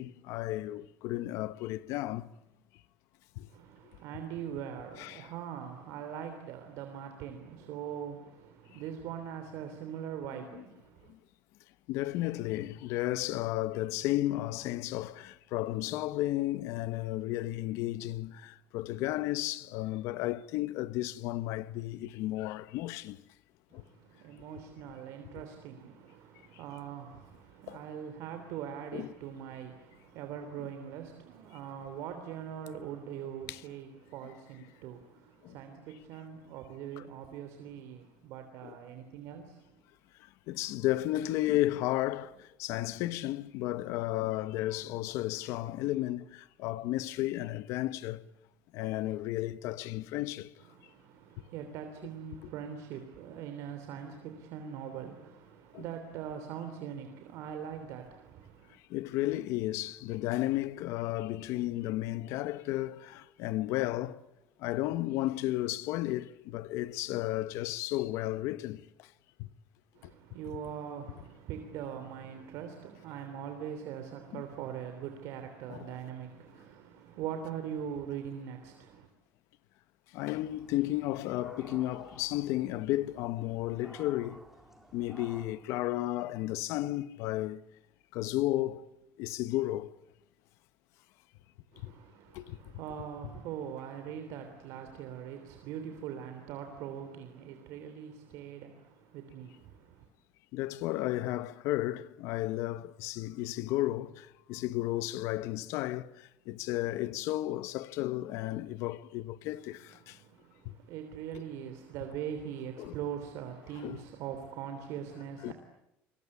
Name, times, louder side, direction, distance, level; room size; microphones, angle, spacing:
voice 1, 0.0-2.3 3.4-3.5 5.0-5.3 8.7-8.8 11.9-23.2 23.7-23.8 27.7-27.8 28.9-29.1 33.5-33.6 35.4-35.6 38.6-38.7 40.5-48.2 48.7-50.5 55.7-55.8 58.9-64.2 64.6-69.1 69.4-69.5 70.0-70.1 74.3-74.4 75.7-75.9 80.1-84.4 84.9-87.6 88.1-88.9 89.2-89.9 91.8-91.9 92.3-92.6 100.5-110.2 110.6-110.7 112.8-113.0 113.8-114.0 115.4-115.5, left 16 dB, 70° left, 1.1 m, -33 dB
voice 2, 3.5-11.1 23.7-39.8 50.7-58.8 69.9-79.1 91.7-100.1 109.9-115.5, right 8 dB, 70° right, 3.3 m, -42 dB
sound 1, 80.3-85.5, right 1 dB, 5° right, 4.0 m, -54 dB
29.0 x 22.5 x 8.7 m
cardioid pair, 145°, 5 cm